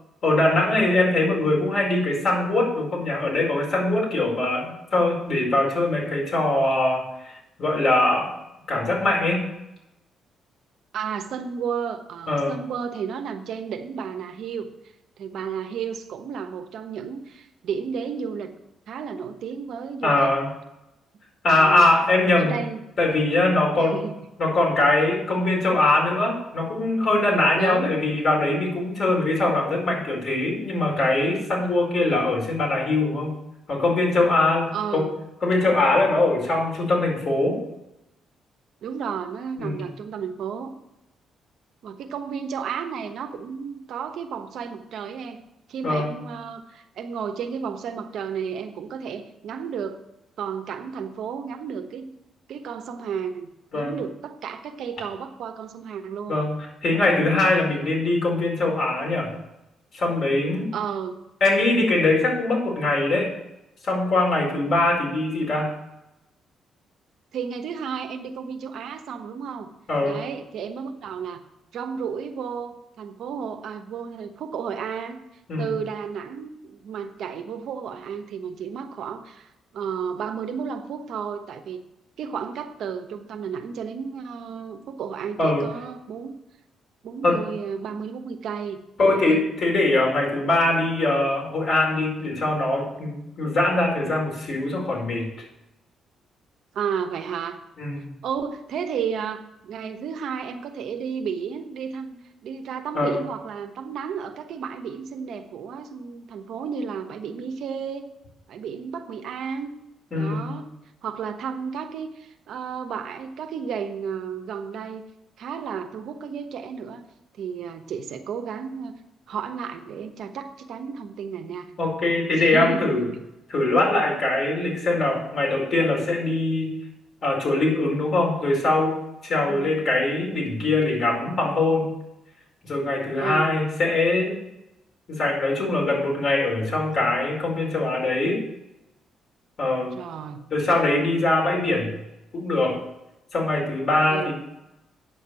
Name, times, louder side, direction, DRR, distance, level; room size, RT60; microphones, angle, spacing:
voice 1, 0.2-8.3 8.7-9.5 12.3-12.5 20.0-20.5 21.4-22.5 23.0-24.0 24.4-33.3 33.7-35.1 35.4-37.6 39.6-39.8 45.8-46.2 53.7-54.0 56.3-56.5 56.8-59.3 59.9-60.7 61.4-63.3 63.8-65.7 69.9-70.2 75.5-75.7 85.4-85.7 87.2-87.4 89.0-95.4 97.8-98.1 102.9-103.2 110.1-110.5 121.8-123.1 123.5-126.7 127.2-131.9 132.6-134.4 135.1-138.4 139.6-139.9 140.5-141.9 142.3-142.8 143.3-144.3, left 2 dB, 55° left, -2 dB, 4.9 m, -22 dB
voice 2, 10.9-14.7 15.2-18.5 18.9-20.3 21.6-21.9 22.4-22.8 23.7-24.1 27.5-27.9 34.7-35.1 38.8-40.8 41.8-45.4 45.7-50.0 50.4-52.1 52.5-56.4 60.7-61.2 67.3-69.7 70.0-71.4 71.7-75.2 75.6-81.8 82.2-86.4 87.0-88.8 89.0-89.4 96.7-97.6 98.2-102.1 102.4-108.1 108.5-109.7 110.1-110.7 111.0-115.0 115.4-117.0 117.4-118.9 119.3-121.7 122.4-123.2 129.5-129.7 133.2-133.7 139.9-140.4 144.1-144.3, right 7 dB, 75° right, 6 dB, 1.1 m, -32 dB
9.4 x 6.6 x 7.6 m, 0.91 s
cardioid pair, 95°, 0 cm